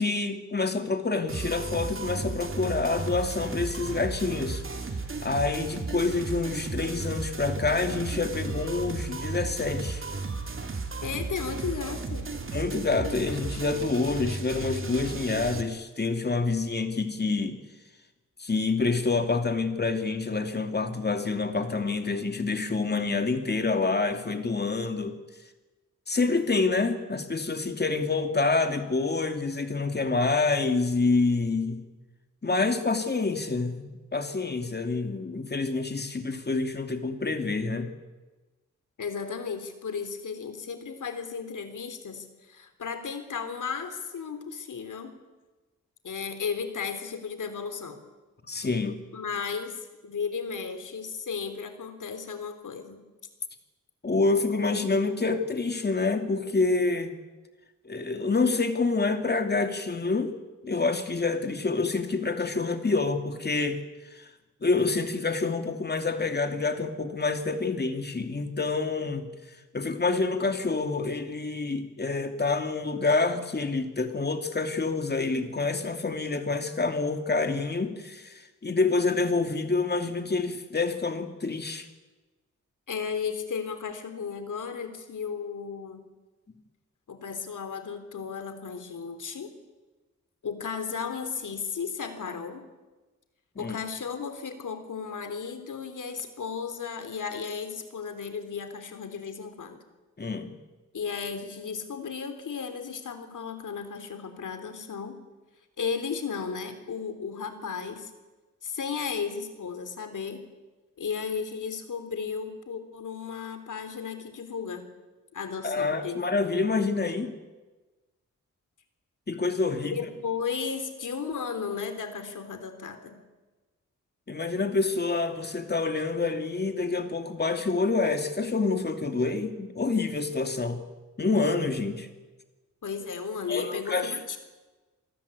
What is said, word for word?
que começa a procurar, a gente tira a foto e começa a procurar a doação para esses gatinhos. Aí de coisa de uns três anos pra cá, a gente já pegou uns dezessete. É, tem muito gato. Muito gato, aí a gente já doou, já tiveram umas duas ninhadas. Tem uma vizinha aqui que, que emprestou o apartamento pra gente, ela tinha um quarto vazio no apartamento e a gente deixou uma ninhada inteira lá e foi doando. Sempre tem, né? As pessoas que querem voltar depois, dizer que não quer mais e... Mas paciência. Paciência, infelizmente esse tipo de coisa a gente não tem como prever, né? Exatamente, por isso que a gente sempre faz as entrevistas para tentar o máximo possível é, evitar esse tipo de devolução. Sim. Mas vira e mexe, sempre acontece alguma coisa. Ou eu fico imaginando que é triste, né? Porque eu não sei como é para gatinho, eu acho que já é triste, eu, eu sinto que para cachorro é pior, porque Eu, eu sinto que cachorro é um pouco mais apegado e gato é um pouco mais dependente. Então, eu fico imaginando o cachorro, ele é, tá num lugar que ele tá com outros cachorros, aí ele conhece uma família, conhece amor, carinho, e depois é devolvido, eu imagino que ele deve ficar muito triste. É, a gente teve uma cachorrinha agora que o, o pessoal adotou ela com a gente. O casal em si se separou. O Hum, cachorro ficou com o marido e a esposa, e a, e a ex-esposa dele via a cachorra de vez em quando. hum, E aí a gente descobriu que eles estavam colocando a cachorra para adoção. Eles não, né? O, o rapaz, sem a ex-esposa saber. E aí a gente descobriu por, por uma página que divulga a adoção Ah, que dele. maravilha, imagina aí. Que coisa horrível. Depois de um ano, né, da cachorra adotada. Imagina a pessoa, você tá olhando ali e daqui a pouco bate o olho, é, esse cachorro não foi o que eu doei? Horrível a situação. Um ano, gente. Pois é, um ano. Um Ele ano, pegou cachorro. filhote.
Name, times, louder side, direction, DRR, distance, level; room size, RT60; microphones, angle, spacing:
voice 1, 0.0-4.6 5.2-10.0 12.5-17.6 18.4-25.2 26.1-31.9 32.4-33.8 34.1-37.9 48.5-49.0 54.0-57.1 57.8-60.3 60.6-63.8 64.1-64.3 64.6-69.3 69.7-81.9 93.6-93.8 100.2-100.5 115.6-117.3 119.3-120.0 124.3-130.9 131.2-132.1 133.5-134.1, left 3 dB, 35° left, 6 dB, 2.7 m, -27 dB
sound 1, 1.3-15.6, right 3 dB, 40° right, 2.7 m, -34 dB
voice 2, 11.0-12.3 39.0-45.1 46.0-48.0 49.1-53.0 82.9-86.1 87.1-89.5 90.4-92.6 93.6-99.8 100.9-105.2 105.8-108.1 108.6-110.4 111.0-114.9 115.3-116.2 119.8-123.2 132.8-134.4, left 6 dB, 80° left, 8 dB, 3.5 m, -34 dB
27.5 x 19.5 x 8.5 m, 1.2 s
wide cardioid pair, 130°, 31 cm